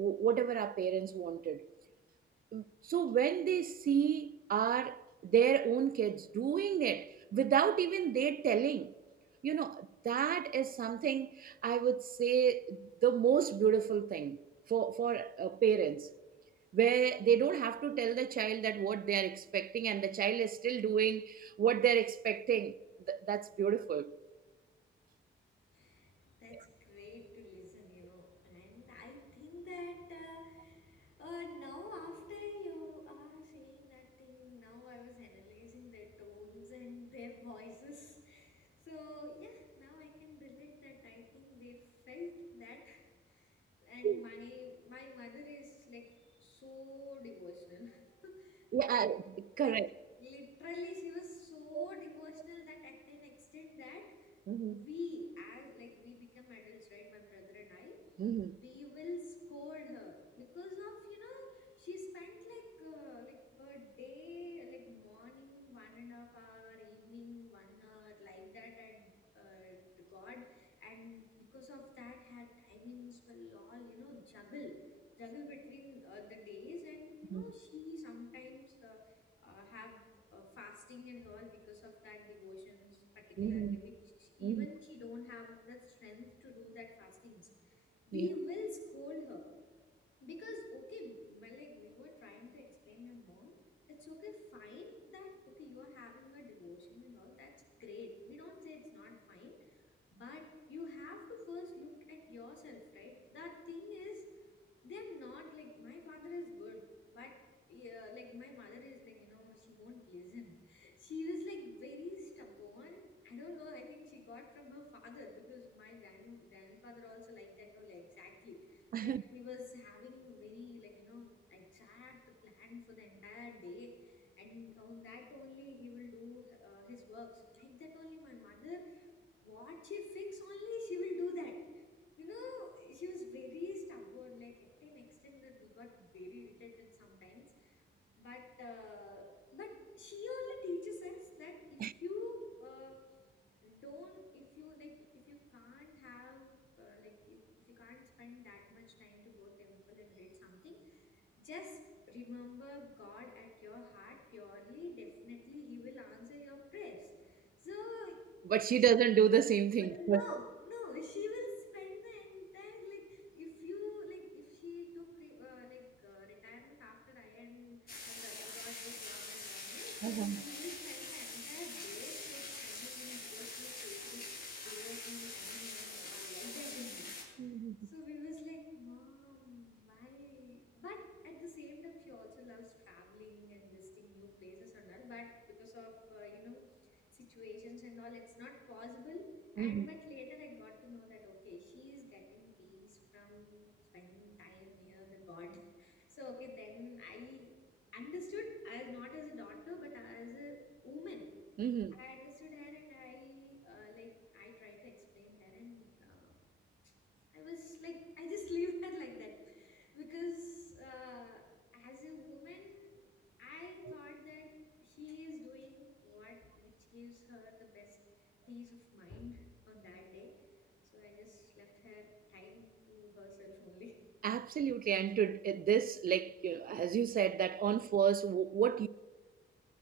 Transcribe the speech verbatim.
wh- whatever our parents wanted. So when they see our their own kids doing it without even they telling, you know, that is something I would say the most beautiful thing for for uh, parents, where they don't have to tell the child that what they are expecting and the child is still doing what they're expecting. Th- that's beautiful. That's great to listen, you know. And I think that uh, uh, now, after you are saying that thing, now I was analyzing their tones and their voices. So, yeah, now I can relate that. I think they felt that. And my my mother is like so devotional. Yeah, like I- correct. literally she was so devotional that at an extent that Mhm, we as like we become adults, right, my brother and I, mhm. we will scold her because of, you know, she spent like uh, like a day, like morning one and a half hour, evening one hour, like that at uh, the god. And because of that her timings will all, you know, juggle juggle between uh, the days. And you know, she sometimes uh, uh, have uh, fasting and all because of that devotions particularly, Mhm, which mhm. even she don't have the strength to do that fastings. We Yeah. will scold her because okay, well, like we were trying to explain my mom, it's okay, fine, that okay, you are having a devotion and all, that's great, we don't say it's not fine, but you have to first look at yourself, right? That thing is, they're not like my father is good, but yeah, like my mother is like, you know, she won't listen. She was like very stubborn. I don't know, I think she got from her father because my grand grandfather also like that only, exactly. Like he was having very, like, you know, exact plan for the entire day, and on that only he will do uh, his works, like that only. My mother, what she fix only she will do that, you know. She was very stubborn, like at an extent that we got very irritated sometimes. But uh, but she only teaches us that if you uh, don't, if you like, if you can't have uh, like if, if you can't spend that much time to go temple and read something, just remember God at your heart purely, definitely he will answer your prayers. So But she doesn't do the same thing. no, no, she will spend the entire, like, if you like, if she took re, uh, like uh, retirement after I and my brother got the job and government, so she will spend the entire days like spending in devotional places, devotees, Hanuman and all, like that only. Mhm. So we was like, mom, why? But at the same time, she also loves traveling and visiting new places and all. But because of uh, you know, situations and all, it's not possible. And Mhm. but later I got to know that okay, she is getting peace from spending time near the God. So okay, then I understood, as not as a daughter but as a woman. Mhm. I understood her, and I uh, like I tried to explain her, and uh, I was like, I just leave her like that because uh, as a woman, I thought that she is doing what which gives her the best peace of mind on that day. So I just left her time to herself only. Absolutely. And to uh, this, like, you know, as you said, that on first, wh- what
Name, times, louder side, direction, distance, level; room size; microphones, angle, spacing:
voice 1, 0.0-1.7 2.5-8.9 9.4-14.4 14.7-16.1 16.7-22.8 23.1-24.1 26.5-26.6 44.0-44.2 48.7-49.2 49.6-49.9 51.7-51.8 54.5-54.9 58.2-58.6 77.3-77.4 83.4-83.8 84.4-84.7 88.1-88.3 118.9-119.2 141.8-141.9 158.4-160.2 170.0-170.4 177.4-177.8 189.6-189.9 201.6-201.9 224.2-228.9, right 8 dB, 50° right, 0.4 m, -31 dB
voice 2, 25.7-49.1 49.6-49.8 50.2-54.3 54.7-58.0 58.5-74.7 75.2-79.0 79.4-80.0 80.3-83.0 83.3-83.9 84.2-89.4 90.2-93.6 93.9-95.3 95.6-97.5 97.8-99.8 100.1-104.2 104.8-106.8 107.1-107.4 107.7-129.1 129.4-131.5 132.2-137.8 138.2-142.9 143.6-145.0 145.2-147.4 147.8-151.8 152.1-158.2 158.7-158.8 159.7-177.6 177.9-186.6 186.9-189.2 189.6-197.5 197.9-200.6 200.8-201.2 201.9-206.3 207.3-211.4 211.7-213.0 213.4-214.5 214.8-217.9 218.5-220.3 220.9-224.0, left 3 dB, 85° left, 3.6 m, -49 dB
sound 1, 167.9-177.2, left 3 dB, 50° left, 3.4 m, -45 dB
19.0 x 10.5 x 4.6 m
wide cardioid pair, 150°, 19 cm